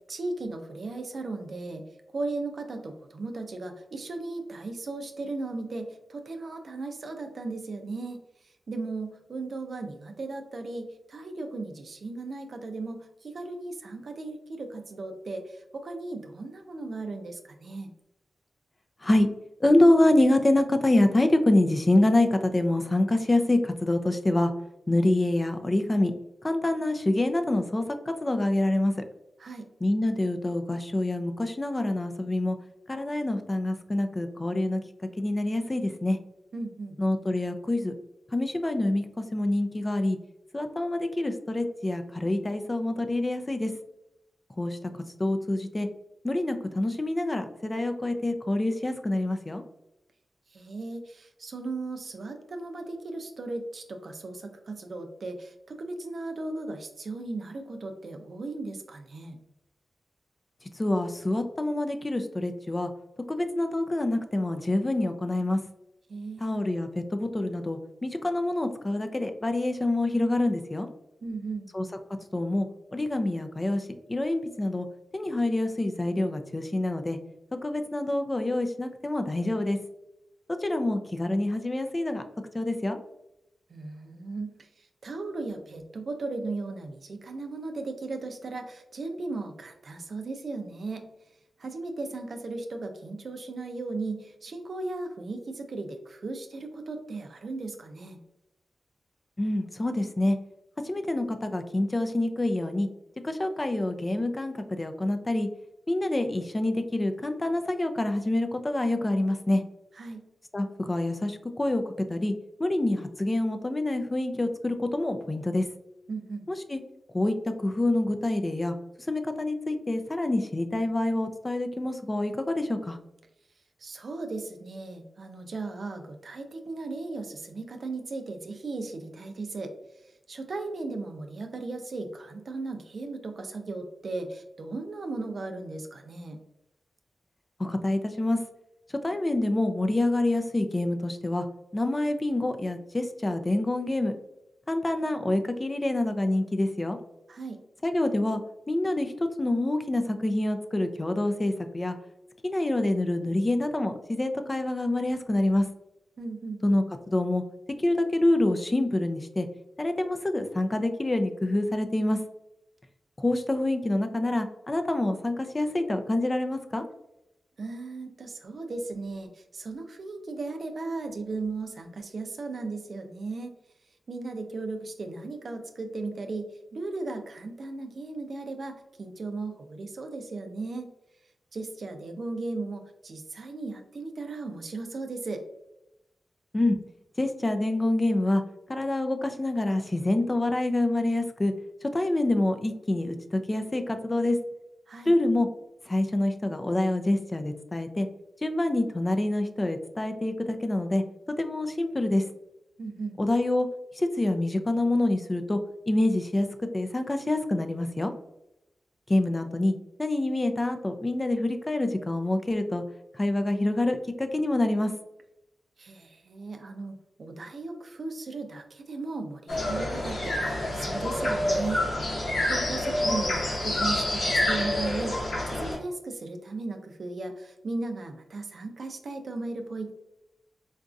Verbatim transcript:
地域のふれあいサロンで高齢の方と子どもたちが一緒に体操してるのを見てとても楽しそうだったんですよね。でも運動が苦手だったり体力に自信がない方でも気軽に参加できる活動って他にどんなものがあるんですかね？はい。運動が苦手な方や体力に自信がない方でも参加しやすい活動としては、塗り絵や折り紙、簡単な手芸などの創作活動が挙げられます。はい。みんなで歌う合唱や昔ながらの遊びも体への負担が少なく交流のきっかけになりやすいですね。うんうん。脳トレやクイズ、紙芝居の読み聞かせも人気があり、座ったままできるストレッチや軽い体操も取り入れやすいです。こうした活動を通じて、無理なく楽しみながら世代を超えて交流しやすくなりますよ。へえ、その座ったままできるストレッチとか創作活動って特別な道具が必要になることって多いんですかね？実は座ったままできるストレッチは特別な道具がなくても十分に行えます。へえ。タオルやペットボトルなど身近なものを使うだけでバリエーションも広がるんですよ。うんうん。創作活動も折り紙や画用紙、色鉛筆など手に入りやすい材料が中心なので、特別な道具を用意しなくても大丈夫です。どちらも気軽に始めやすいのが特徴ですよ。うーん。タオルやペットボトルのような身近なものでできるとしたら準備も簡単そうですよね。初めて参加する人が緊張しないように進行や雰囲気作りで工夫していることってあるんですかね？うん、そうですね。初めての方が緊張しにくいように自己紹介をゲーム感覚で行ったり、みんなで一緒にできる簡単な作業から始めることがよくありますね。はい。スタッフが優しく声をかけたり、無理に発言を求めない雰囲気を作ることもポイントです。うんうん。もし、こういった工夫の具体例や進め方についてさらに知りたい場合はお伝えできますが、いかがでしょうか？そうですね。あの、じゃあ、具体的な例や進め方についてぜひ知りたいです。初対面でも盛り上がりやすい簡単なゲームとか作業ってどんなものがあるんですかね？お答えいたします。初対面でも盛り上がりやすいゲームとしては、名前ビンゴやジェスチャー伝言ゲーム、簡単なお絵かきリレーなどが人気ですよ。はい。作業ではみんなで一つの大きな作品を作る共同制作や、好きな色で塗る塗り絵なども自然と会話が生まれやすくなります。うんうん。どの活動もできるだけルールをシンプルにして、誰でもすぐ参加できるように工夫されています。こうした雰囲気の中なら、あなたも参加しやすいと感じられますか？うーんと、そうですね。その雰囲気であれば自分も参加しやすそうなんですよね。みんなで協力して何かを作ってみたり、ルールが簡単なゲームであれば緊張もほぐれそうですよね。ジェスチャー伝言ゲームも実際にやってみたら面白そうです。うん。ジェスチャー伝言ゲームは体を動かしながら自然と笑いが生まれやすく、初対面でも一気に打ち解けやすい活動です。はい。ルールも最初の人がお題をジェスチャーで伝えて、順番に隣の人へ伝えていくだけなので、とてもシンプルです。うんうん。お題を季節や身近なものにするとイメージしやすくて参加しやすくなりますよ。ゲームの後に何に見えたとみんなで振り返る時間を設けると、会話が広がるきっかけにもなります。へえ、あの、お題を工夫するだけでも盛り上がり方って変わりそうですよね。健康食品を目的にした活動の場合、続けやすくするための工夫や、みんながまた参加したいと思えるポイント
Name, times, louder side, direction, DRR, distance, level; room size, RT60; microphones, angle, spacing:
voice 1, 0.1-17.9 29.4-29.7 36.5-37.0 50.5-59.4 66.1-66.6 71.2-71.7 83.7-91.1 91.6-98.2 109.9-110.3 116.1-116.5 123.8-136.4 147.3-147.6 156.2-156.6 167.6-173.5 174.1-180.9 181.5-185.4 194.9-195.1 202.8-203.2 215.8-221.9 222.4-229.9, right 3 dB, 70° right, 5 dB, 0.4 m, -36 dB
voice 2, 19.6-24.5 24.9-26.1 26.4-29.0 29.8-32.6 32.9-34.8 35.2-36.2 37.0-37.9 38.3-40.2 40.5-43.7 44.6-44.8 45.2-45.9 46.2-49.6 60.8-62.9 63.3-65.6 66.4-70.9 71.7-71.9 72.3-72.7 72.9-74.9 75.1-77.2 77.6-79.8 80.6-82.2 82.5-83.0 99.4-100.4 100.8-102.9 103.2-105.5 105.9-109.6 110.5-111.8 112.1-112.3 112.6-115.7 116.5-116.8 117.1-118.7 119.1-123.0 137.6-138.4 139.0-141.5 141.7-144.1 144.7-147.0 147.8-148.4 148.7-152.0 152.4-155.7 156.6-157.4 157.8-159.5 159.8-162.2 163.2-166.8 186.5-186.8 187.2-188.4 188.7-191.5 191.9-194.4 195.1-195.5 195.9-198.1 198.4-201.0 201.4-202.2 203.2-203.7 204.0-205.6 205.9-206.5 206.7-208.1 209.1-212.8 213.1-214.9, left 1 dB, 30° left, 7 dB, 0.4 m, -26 dB
sound 1, 219.5-225.8, left 1 dB, 80° left, 1.0 m, -27 dB
3.9 x 2.5 x 2.3 m, 0.88 s
cardioid pair, 55°, 0 cm